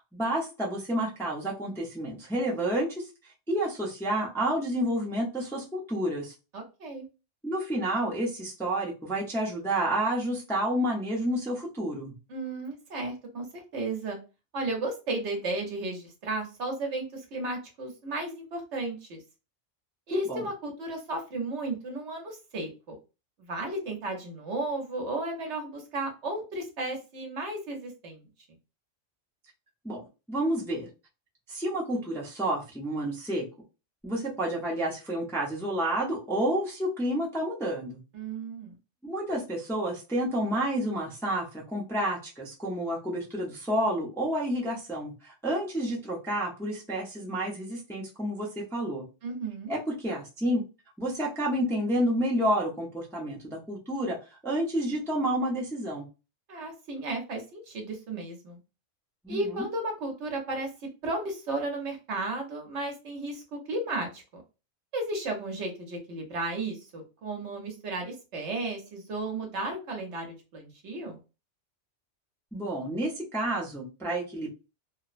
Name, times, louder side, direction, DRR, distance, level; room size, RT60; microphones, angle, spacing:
voice 1, 0.1-3.1 3.5-6.3 7.4-12.1 20.1-20.5 29.8-30.9 31.5-33.4 34.0-38.0 39.0-49.0 49.7-50.6 51.0-54.2 54.4-56.1 59.2-59.6 72.5-74.5, right 1 dB, 5° left, -4 dB, 0.5 m, -30 dB
voice 2, 6.5-7.1 12.3-14.2 14.5-19.2 20.1-23.0 23.4-28.2 38.1-38.7 49.2-49.7 56.5-58.6 59.3-60.7 61.0-64.4 64.9-71.2, right 2 dB, 70° right, 2 dB, 1.1 m, -34 dB
2.9 x 2.0 x 2.4 m, 0.30 s
omnidirectional pair, 1.2 m